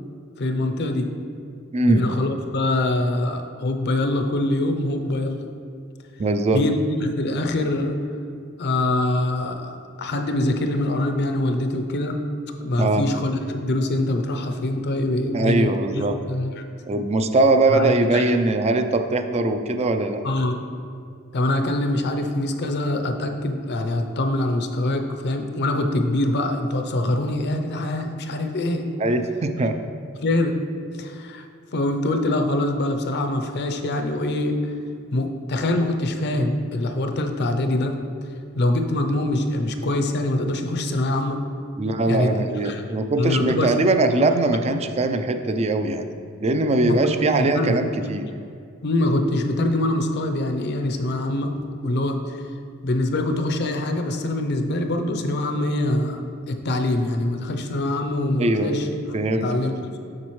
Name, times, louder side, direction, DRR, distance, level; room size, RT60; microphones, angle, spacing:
voice 1, 0.4-1.1 1.9-5.4 6.5-8.0 8.6-12.2 12.6-16.5 17.7-18.3 20.2-20.6 21.3-28.8 30.2-30.6 31.0-31.4 31.7-34.6 35.1-38.0 38.6-41.4 42.1-42.3 42.6-42.8 43.2-43.7 46.8-47.8 48.8-51.5 51.8-52.4 52.8-58.9 59.4-59.7, left 1 dB, 50° left, 6 dB, 0.6 m, -24 dB
voice 2, 1.7-2.1 6.2-6.6 12.8-13.0 15.3-16.2 16.8-20.2 29.0-29.7 41.8-46.0 46.4-48.3 58.4-58.8 59.1-59.5 59.8-59.9, right 2 dB, 30° right, 7 dB, 0.4 m, -21 dB
7.4 x 6.2 x 3.1 m, 2.4 s
head